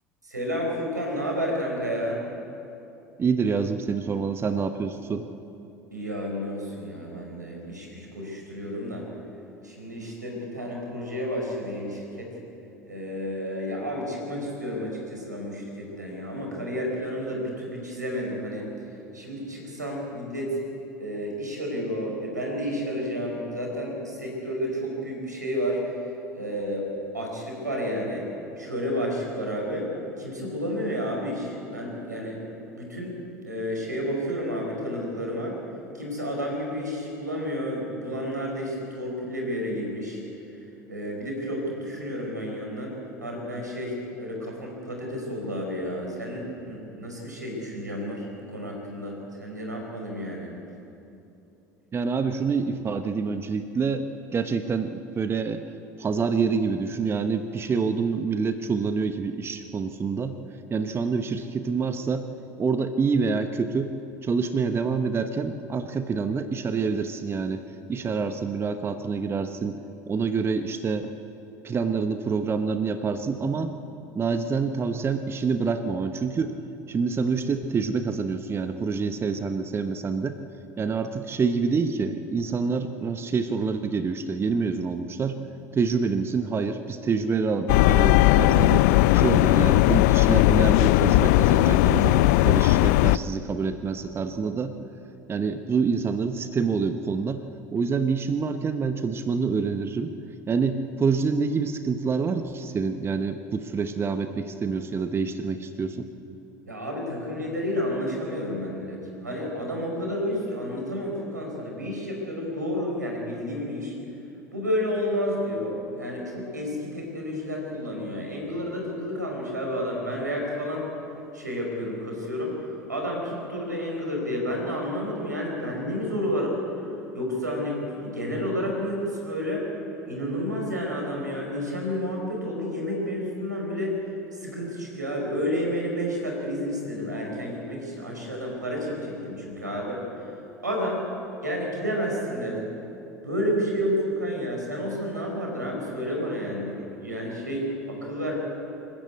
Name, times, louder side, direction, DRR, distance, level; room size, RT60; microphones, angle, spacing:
voice 1, 0.2-2.2 5.9-9.1 9.6-12.3 12.9-18.7 19.1-20.6 21.0-26.9 27.1-28.3 28.6-29.9 30.2-32.4 32.8-33.2 33.4-35.6 35.9-40.2 40.9-50.5 106.7-113.9 114.5-120.9 121.3-126.8 127.1-129.7 130.1-134.0 134.3-141.0 141.4-142.7 143.2-148.4, equal, 85° right, 0 dB, 5.2 m, -31 dB
voice 2, 3.2-5.2 51.9-54.1 54.3-55.6 56.0-60.4 60.7-62.3 62.6-63.9 64.2-67.6 67.9-69.8 70.1-71.1 71.6-73.7 74.1-76.5 76.9-80.4 80.8-85.4 85.7-94.7 95.3-97.4 97.7-100.1 100.5-106.1, right 5 dB, 25° right, 9 dB, 1.1 m, -27 dB
sound 1, 87.7-93.2, left 18 dB, 60° left, 0.4 m, -18 dB
26.0 x 14.5 x 8.4 m, 2.8 s
figure-of-eight pair, 65°, 9 cm